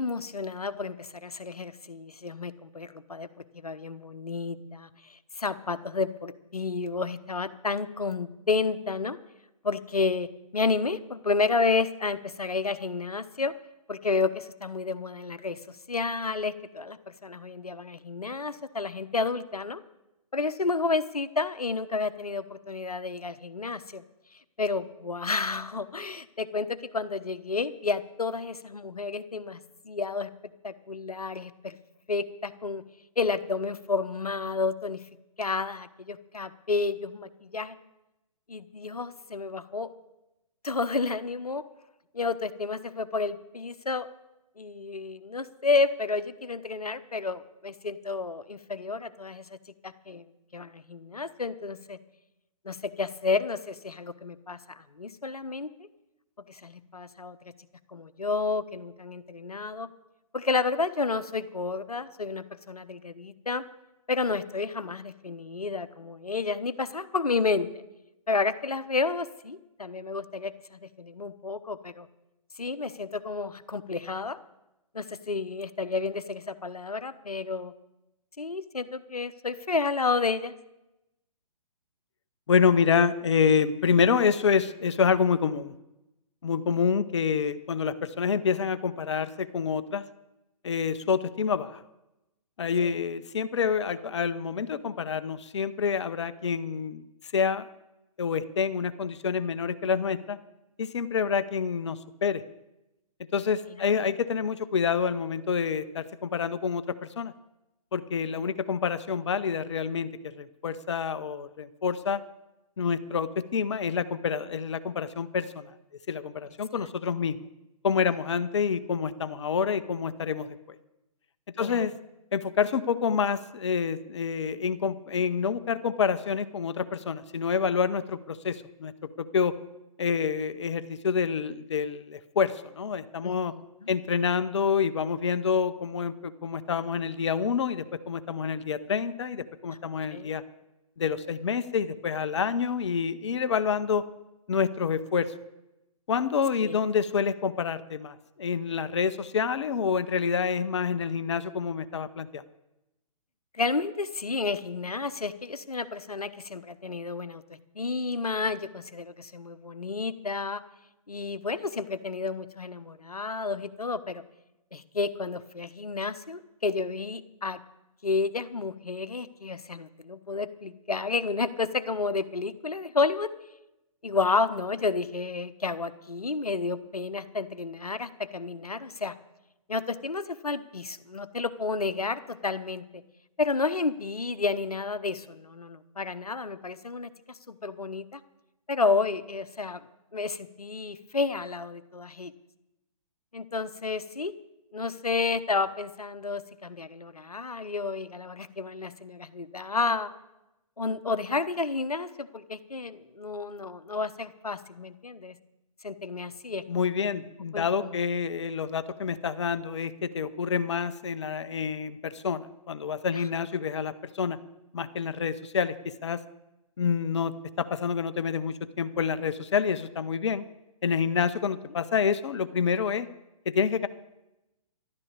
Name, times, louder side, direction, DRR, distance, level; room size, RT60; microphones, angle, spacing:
voice 1, 0.0-9.2 9.6-13.5 13.9-19.8 20.3-24.0 24.6-29.6 29.8-30.3 30.6-31.8 32.1-32.8 33.2-35.0 35.4-37.8 38.5-39.9 40.6-41.6 42.1-44.1 44.6-49.6 49.8-52.0 52.6-55.9 56.5-57.4 57.9-59.9 60.3-63.6 64.1-67.7 68.3-72.1 72.6-74.4 74.9-77.7 78.4-80.5 92.8-93.0 103.7-104.1 108.2-108.5 116.8-116.9 121.6-121.9 133.2-133.9 140.1-140.3 146.6-146.7 153.5-160.6 161.1-164.2 164.7-167.6 168.0-173.3 174.0-179.1 179.7-183.0 183.4-188.2 188.7-189.8 190.1-192.3 193.3-194.3 194.7-200.1 200.8-205.4 205.8-207.1 207.5-208.0 213.1-213.2, left 4 dB, 75° left, 13 dB, 1.0 m, -31 dB
voice 2, 82.5-85.7 86.4-90.0 90.6-91.8 92.6-97.0 97.3-97.7 98.2-100.4 100.8-102.4 103.3-107.3 107.9-112.2 112.8-115.7 116.1-117.5 117.8-120.8 121.6-121.9 122.3-128.9 129.2-129.5 130.0-133.5 133.9-140.4 141.0-144.0 144.5-145.3 146.1-152.4 206.7-214.4 214.7-216.2 216.8-220.4 220.8-223.1 223.5-223.9, left 6 dB, 50° left, 14 dB, 0.8 m, -27 dB
13.5 x 12.0 x 7.3 m, 0.94 s
figure-of-eight pair, 130°, 19 cm